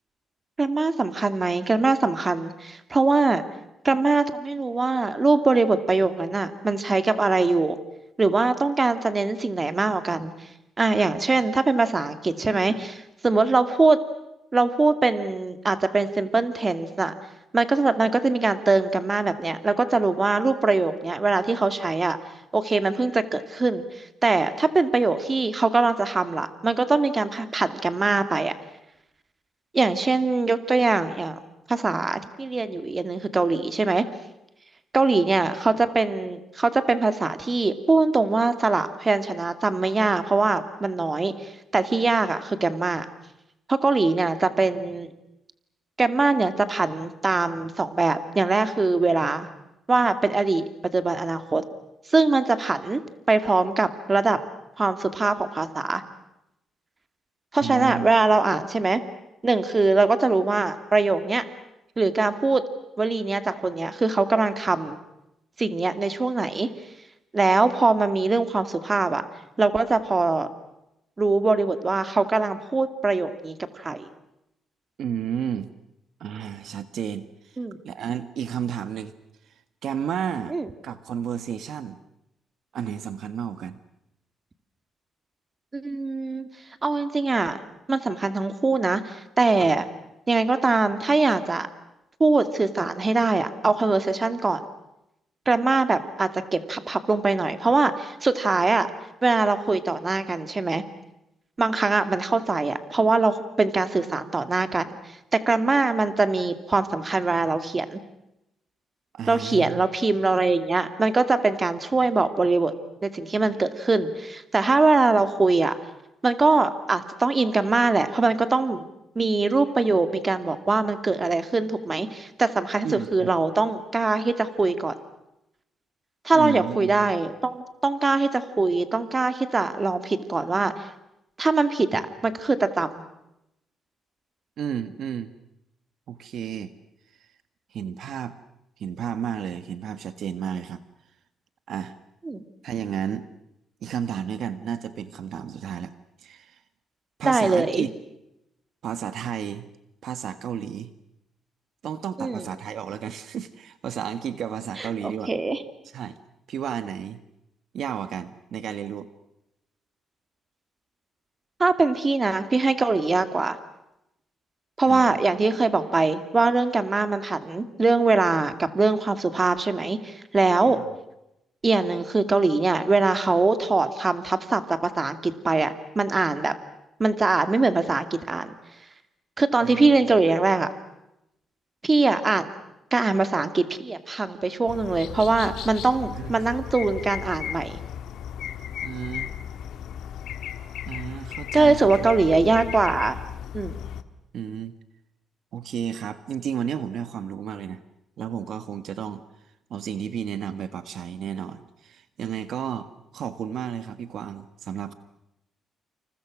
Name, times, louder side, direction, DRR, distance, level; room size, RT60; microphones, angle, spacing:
voice 1, 0.6-3.4 3.8-7.8 8.2-10.3 10.8-14.0 14.5-17.1 17.5-22.2 22.5-28.5 29.7-31.4 31.7-34.1 34.9-43.1 43.7-45.1 46.0-49.5 49.9-50.6 50.9-51.6 52.1-53.0 53.3-54.4 54.8-56.0 57.5-59.0 59.4-61.4 62.0-62.6 63.0-65.0 65.6-66.7 67.3-69.2 69.6-70.5 71.2-74.1 77.6-77.8 80.5-80.7 85.7-86.5 86.8-87.6 87.9-89.9 90.3-91.7 92.2-94.6 95.5-98.9 99.2-100.8 101.6-104.9 105.3-108.0 109.3-112.7 113.0-115.8 116.2-118.8 119.2-124.9 126.2-130.9 131.4-132.9 142.3-142.4 147.2-147.8 152.2-152.4 154.8-155.6 161.6-163.6 164.8-170.8 171.6-176.6 177.0-178.5 179.4-180.7 181.8-182.5 182.9-187.8 191.5-193.2 193.5-193.7, right 3 dB, 25° right, 10 dB, 2.3 m, -22 dB
voice 2, 57.6-58.1 75.0-75.7 76.2-77.6 77.8-79.1 79.5-79.6 79.8-82.0 82.7-83.8 89.6-89.7 109.1-109.8 122.8-123.3 126.3-127.1 134.6-135.3 136.1-136.7 137.7-138.4 138.8-140.8 141.7-142.0 142.6-143.3 143.8-145.9 146.2-146.6 147.2-147.9 148.8-149.7 150.0-150.9 151.8-155.3 155.9-156.2 156.5-157.2 157.7-159.1 164.9-165.2 170.7-170.8 179.6-180.0 186.1-186.4 188.8-189.3 190.8-192.1 194.3-194.7 195.5-197.8 198.2-199.3 199.7-204.9, right 8 dB, 65° right, 12 dB, 1.6 m, -32 dB
sound 1, 184.7-194.0, left 9 dB, 80° left, 1.7 m, -35 dB
29.5 x 28.5 x 6.3 m, 0.86 s
cardioid pair, 135°, 0 cm